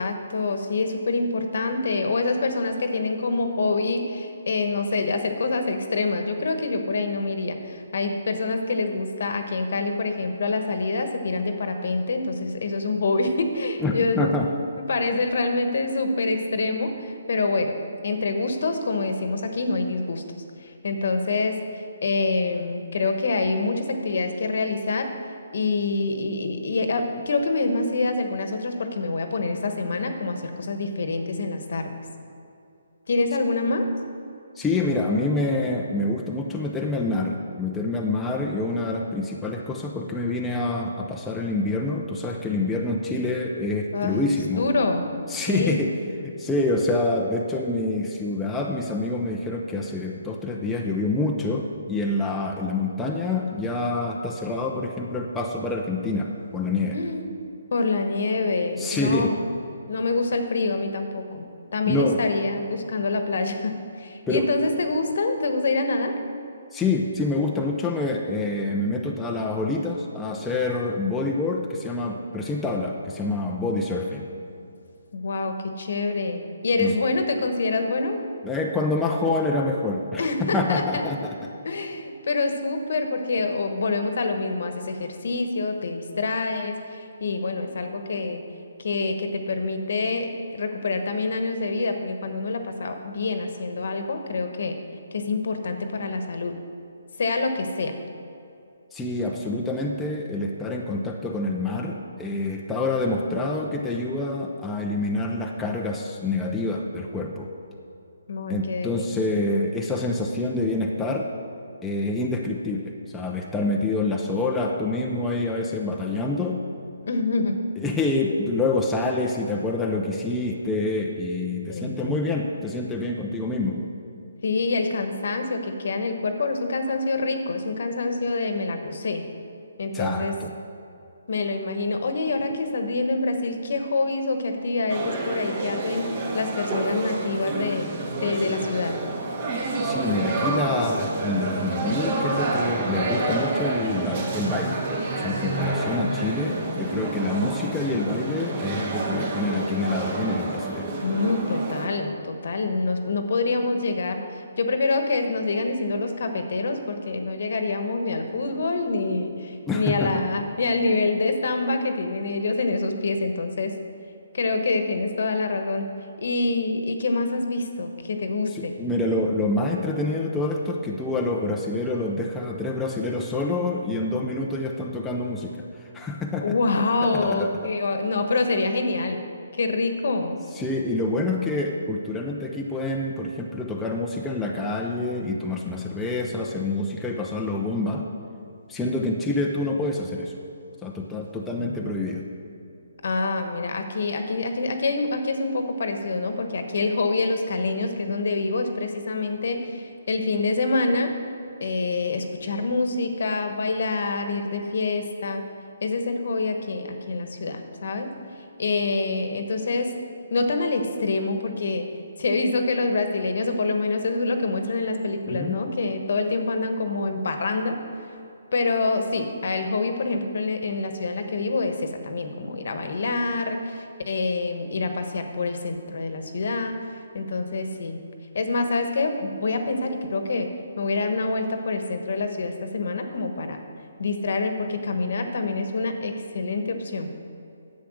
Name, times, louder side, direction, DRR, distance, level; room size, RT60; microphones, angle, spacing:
voice 1, 0.0-17.7 18.0-20.2 20.6-25.1 25.5-31.9 33.1-33.9 43.9-44.2 44.5-45.1 45.5-45.8 56.9-57.3 57.7-59.4 59.9-66.2 75.1-78.2 80.2-81.3 81.6-88.4 88.8-94.8 95.1-96.6 97.2-98.0 108.3-109.4 117.0-117.6 121.7-122.2 124.4-129.2 129.8-130.3 131.3-137.9 138.2-138.9 151.0-154.2 154.6-163.7 164.3-165.9 166.2-168.7 176.4-179.3 179.6-180.4 191.5-191.9 193.0-201.1 201.6-205.4 205.8-208.1 208.6-209.9 210.3-211.8 212.2-217.8 218.5-226.8 227.1-228.0 228.3-230.5 230.8-233.6 234.0-237.1, left 3 dB, 60° left, 6 dB, 1.3 m, -26 dB
voice 2, 13.8-14.5 34.6-44.7 45.3-46.0 46.2-57.0 58.8-59.4 61.9-62.2 64.3-64.5 66.7-74.3 76.8-76.9 78.4-81.5 98.9-107.5 108.5-111.3 111.8-116.6 117.8-123.8 129.9-130.5 139.8-144.8 145.2-150.9 159.7-160.2 168.4-175.7 175.9-176.6 177.0-177.7 180.5-188.1 188.7-190.3 190.8-192.2 215.3-215.6, left 2 dB, 5° left, -1 dB, 0.7 m, -27 dB
sound 1, 134.9-151.9, right 2 dB, 35° right, 1.6 m, -28 dB
10.0 x 8.2 x 6.4 m, 2.6 s
hypercardioid pair, 160°, 0 cm